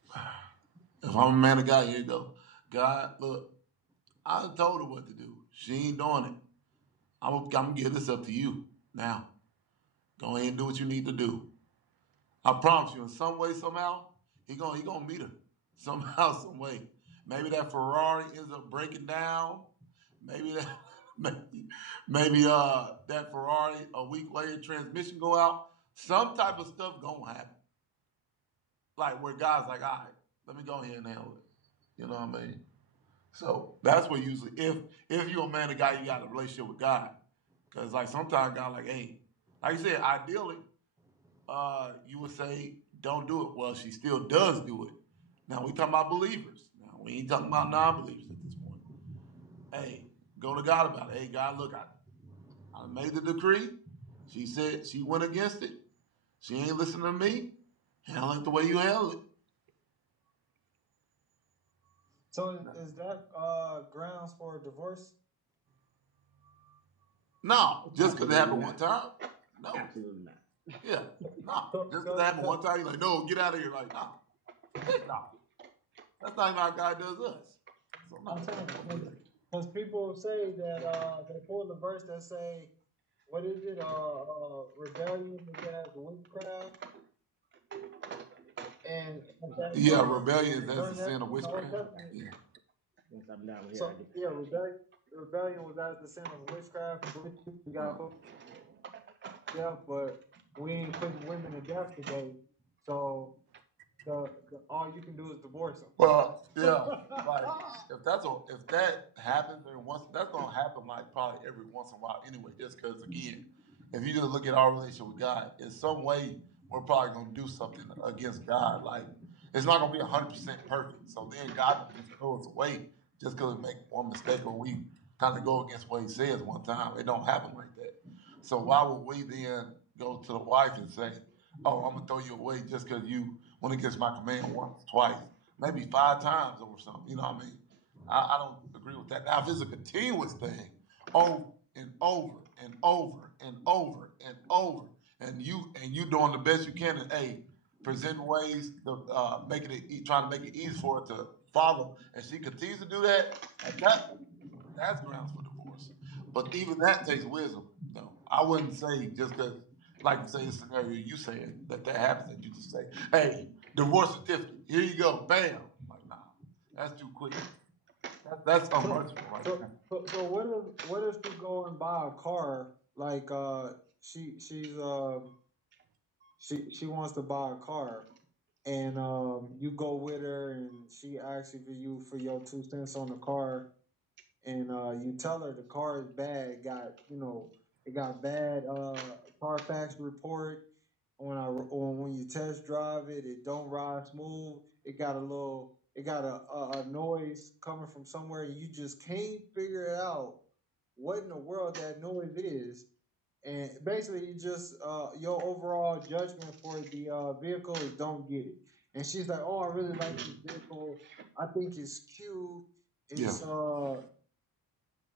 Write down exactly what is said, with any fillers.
If I'm a man of God, here you go. God, look, I told her what to do. She ain't doing it. I'm, I'm going to give this up to you now. Go ahead and do what you need to do. I promise you, in some way, somehow, he gonna, he gonna meet her. Somehow, some way. Maybe that Ferrari ends up breaking down. Maybe that maybe, maybe uh, that Ferrari, a week later, transmission go out. Some type of stuff gonna happen. Like where God's like, all right, let me go ahead and handle it. You know what I mean? So that's what usually, if if you're a man of God, you got a relationship with God. Because like sometimes God like, hey, like you said, ideally, uh, you would say, don't do it. Well, she still does do it. Now we talking about believers. Now we ain't talking about non-believers at this point. Hey, go to God about it. Hey, God, look, I, I made the decree. She said she went against it. She ain't listening to me. Handle it the way you handle it. So is that uh, grounds for a divorce? No, just because it happened one time. No. Absolutely not. Yeah, no. So, just because so, it happened so, one time, you're like, no, get out of here. Like, no. No. That's not how God does us. So, no. I'm saying, because people say that uh, they pull the verse that say, what is it? Uh, uh, rebellion against witchcraft. And yeah, rebellion is the sin of witchcraft. Yeah. Yes, I'm down here. So, yeah, rebellion, rebellion was as the sin of witchcraft. We got oh. Yeah, but we ain't putting women to death today. So the, the, all you can do is divorce them. Well, yeah, like if that's a, if that happens every once, that's gonna happen like probably every once in a while anyway. Just because again, if you just look at our relationship with God, in some way we're probably gonna do something against God. Like it's not gonna be a hundred percent perfect. So then God just throws us away just because we make one mistake or we kind of go against what He says one time. It don't happen like that. So why would we then go to the wife and say, oh, I'm going to throw you away just because you went against my command once, twice, maybe five times over something. You know what I mean? I, I don't agree with that. Now, if it's a continuous thing, over and over and over and over and over, and you and you doing the best you can and, hey, presenting ways, to, uh, making it, trying to make it easy for her to follow, and she continues to do that, that that's grounds for divorce. But even that takes wisdom. No, I wouldn't say just because, like you say the scenario you saying that that happens, that you just say, hey, divorce certificate, here you go, bam. Like, nah, that's too quick. That, that's unmerciful right so, so, so what if what if you go and buy a car, like uh, she she's uh she she wants to buy a car, and um you go with her and she asks for you for your two cents on the car, and uh, you tell her the car is bad, got you know. It got bad uh, Carfax report. When I or when you test drive it, it don't ride smooth. It got a little, it got a, a, a noise coming from somewhere. You just can't figure out what in the world that noise is. And basically, you just uh, your overall judgment for the uh, vehicle is don't get it. And she's like, "Oh, I really like this vehicle. I think it's cute. It's yeah. uh."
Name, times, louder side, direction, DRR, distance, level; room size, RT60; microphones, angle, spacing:
voice 1, 0.1-0.5 1.0-3.4 4.2-6.3 7.2-8.5 8.9-9.2 10.2-11.4 12.4-14.0 14.5-15.3 15.8-16.8 17.3-19.6 20.2-25.5 26.0-27.4 29.0-30.1 30.5-31.3 32.0-32.5 33.3-34.8 35.1-37.1 37.7-39.1 39.6-40.6 41.5-42.7 43.0-44.9 45.5-46.5 46.8-48.2 48.6-48.7 49.7-50.0 50.4-51.8 52.7-53.7 54.3-55.7 56.4-57.4 58.1-59.1 67.4-69.1 69.6-69.8 70.8-71.0 71.4-71.6 71.9-74.1 74.9-75.2 76.2-77.4 78.2-78.4 78.9-79.1 89.7-91.7 92.1-92.2 97.8-97.9 106.0-106.3 106.6-106.9 107.3-107.5 108.1-113.4 113.9-116.3 116.7-119.0 119.5-120.8 121.2-121.8 122.2-122.8 123.2-124.8 125.2-127.9 128.4-129.7 130.0-131.2 131.6-133.3 133.6-135.2 135.6-137.6 138.1-138.6 138.8-139.7 139.9-140.7 141.1-141.4 141.8-144.9 145.2-147.3 147.8-151.2 151.5-151.9 152.1-153.3 153.6-154.0 154.8-155.3 155.7-155.8 156.3-157.6 157.9-159.5 160.0-163.4 163.8-164.4 164.7-165.6 165.9-166.2 166.8-167.4 168.3-169.0 169.3-169.4 213.2-213.4, right 9 dB, 70° right, 10 dB, 1.0 m, -31 dB
voice 2, 47.2-47.8 48.3-50.1 50.4-50.7 52.2-53.1 54.1-54.6 62.3-65.1 71.7-72.5 78.3-79.1 79.5-82.7 83.3-86.7 88.8-90.2 90.5-92.1 93.7-94.7 95.1-97.3 97.7-98.1 99.5-100.1 100.6-102.3 102.9-103.3 104.1-105.9 106.6-107.8 112.6-112.7 113.0-113.5 113.8-114.1 115.2-115.3 116.7-116.9 117.5-118.7 119.2-119.3 120.1-120.5 121.0-121.5 123.3-123.7 124.2-124.3 124.7-124.8 125.3-125.6 126.1-126.3 128.0-128.7 130.0-130.4 131.5-132.0 135.6-136.1 137.1-137.5 137.9-138.2 138.9-139.1 139.4-139.5 140.2-140.5 144.4-144.5 145.3-145.4 146.7-146.8 147.8-148.3 149.0-149.6 150.6-150.9 152.4-152.6 153.7-153.8 154.4-156.7 157.8-158.3 160.0-160.1 160.3-160.4 161.6-162.0 162.5-163.1 166.0-166.1 168.8-168.9 169.4-169.6 169.9-172.6 173.0-173.7 174.0-175.3 176.4-178.0 178.6-183.6 184.4-187.5 187.9-190.6 191.2-194.6 194.8-195.6 195.9-200.3 201.0-202.8 203.4-208.5 208.9-210.9 211.4-212.6 213.1-214.1, right 2 dB, 10° right, 5 dB, 0.9 m, -39 dB
voice 3, 68.0-68.8 69.2-69.3 69.7-70.3 70.7-70.9 74.7-75.0 75.6-76.0 78.4-79.0 80.8-81.1 83.9-84.0 84.9-85.0 85.5-85.7 86.8-87.0 87.7-88.8 89.5-89.7 91.8-91.9 93.1-94.0 96.5-96.6 97.0-97.1 98.3-99.6 100.5-102.2 109.3-109.4 110.3-110.5 120.6-120.7 121.4-121.6 124.1-124.4 134.4-134.5 141.1-141.3 151.2-151.3 153.3-154.0 156.4-156.6 159.3-159.4 159.9-160.1 167.3-167.5 168.0-168.2 168.7-168.9 169.3-169.5 170.1-170.3 170.8-170.9 171.2-171.4 174.6-174.7 176.2-176.3 188.9-189.1 201.7-201.8 206.6-206.8 207.7-207.9 209.9-210.7 211.0-211.3, right 6 dB, 30° right, 9 dB, 0.4 m, -43 dB
9.4 x 7.1 x 3.8 m, 0.41 s
cardioid pair, 170°, 39 cm